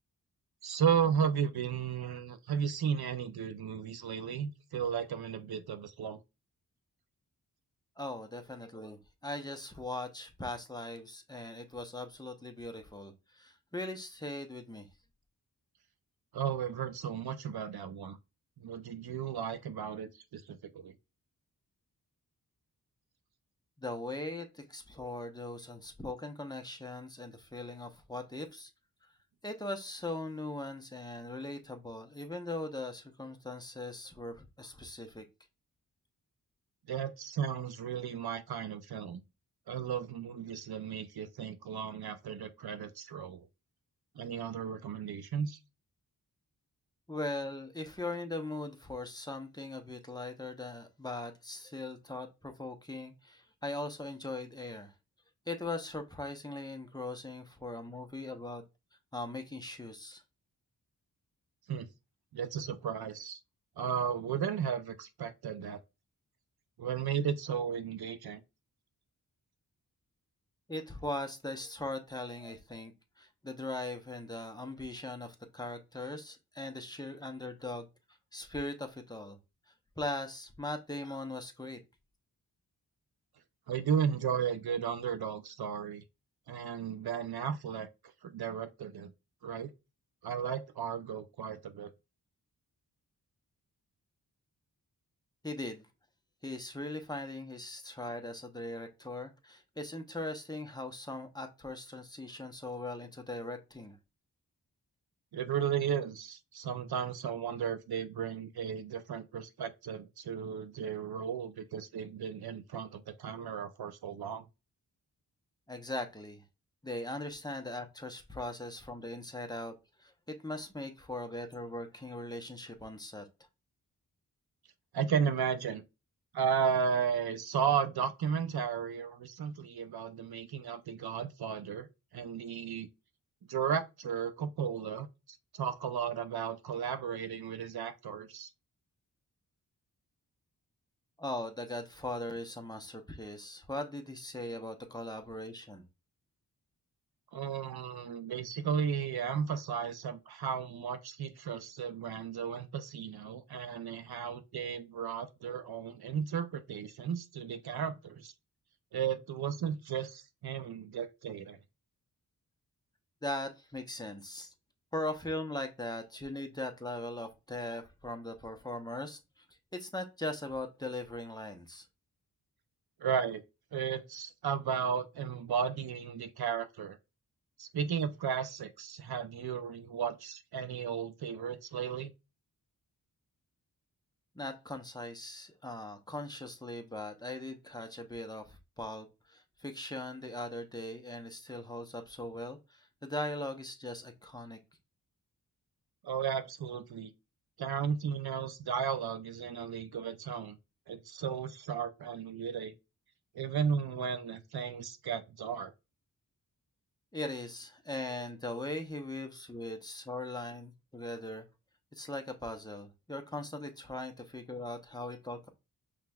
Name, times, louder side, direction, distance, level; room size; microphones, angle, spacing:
voice 1, 0.6-6.2 16.3-18.2 18.6-20.9 36.9-39.2 39.7-43.5 44.2-45.6 61.7-61.9 62.3-63.4 63.8-65.8 66.8-68.4 83.7-86.0 86.5-87.9 88.2-89.1 89.4-89.7 90.2-91.9 105.3-114.5 124.9-125.8 126.3-131.9 132.1-132.9 133.5-135.1 135.5-138.5 147.3-158.3 158.9-161.6 173.0-173.4 173.7-177.0 177.6-182.1 196.0-197.1 197.6-200.6 200.9-202.7 203.3-205.7, right 7 dB, 75° right, 0.6 m, -34 dB
voice 2, 8.0-14.9 23.8-28.7 29.0-29.1 29.4-35.2 47.1-54.9 55.5-58.6 59.1-60.2 70.7-72.9 73.2-77.9 78.3-79.4 80.0-81.8 95.4-95.9 96.4-104.0 115.7-116.4 116.8-123.3 141.2-145.8 163.2-164.5 164.9-171.9 184.3-194.6 207.1-211.5 211.9-215.5, left 1 dB, 10° left, 0.8 m, -40 dB
5.7 x 3.3 x 2.3 m
wide cardioid pair, 100°, 37 cm